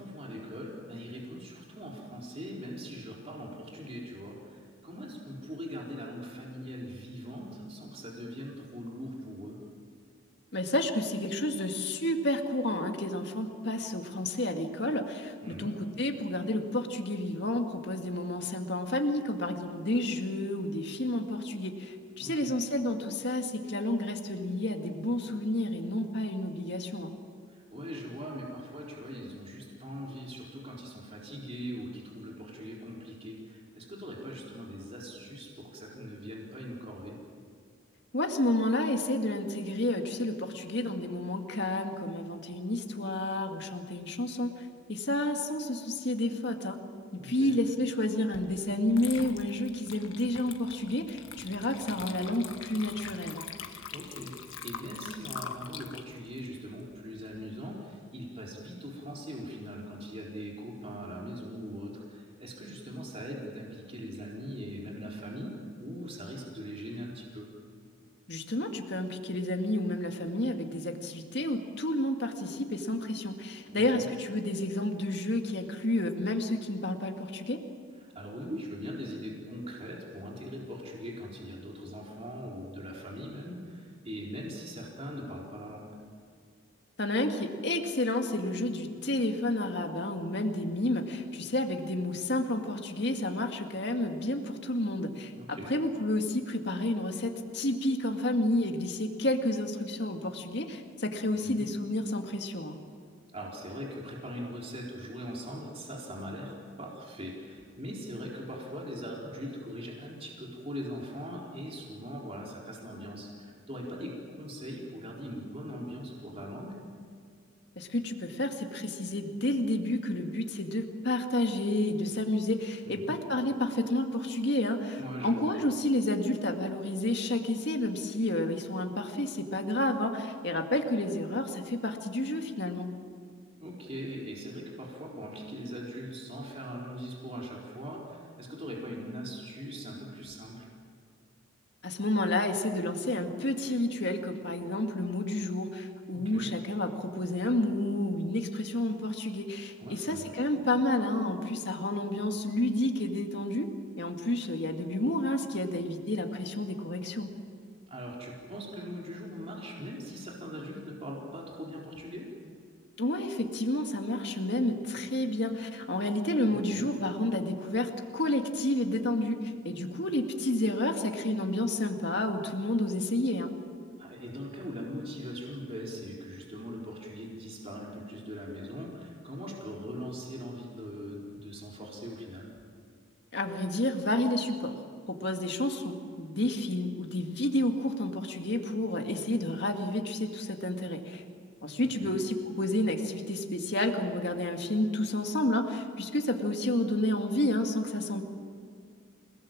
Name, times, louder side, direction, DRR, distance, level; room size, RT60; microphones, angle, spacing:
voice 1, 0.0-9.6 15.4-15.7 22.2-22.6 27.5-37.2 47.2-47.6 53.9-67.5 73.7-74.1 78.0-85.9 95.3-95.7 101.4-101.7 103.3-116.7 122.8-123.2 125.0-125.5 133.6-140.7 146.1-146.5 149.8-150.7 157.9-162.3 166.5-166.9 174.0-182.5 191.8-192.2, equal, 30° right, -2 dB, 4.3 m, -41 dB
voice 2, 10.5-27.1 38.1-46.8 47.2-53.5 68.3-77.6 87.0-102.8 117.8-132.9 141.8-153.7 154.0-157.3 163.0-173.5 183.3-184.7 185.2-191.2 191.6-198.2, left 1 dB, 60° left, 4 dB, 2.1 m, -30 dB
Water / Liquid, 48.3-48.5 48.9-57.5, left 7 dB, 85° left, 1.7 m, -43 dB
29.0 x 19.0 x 7.6 m, 2.2 s
head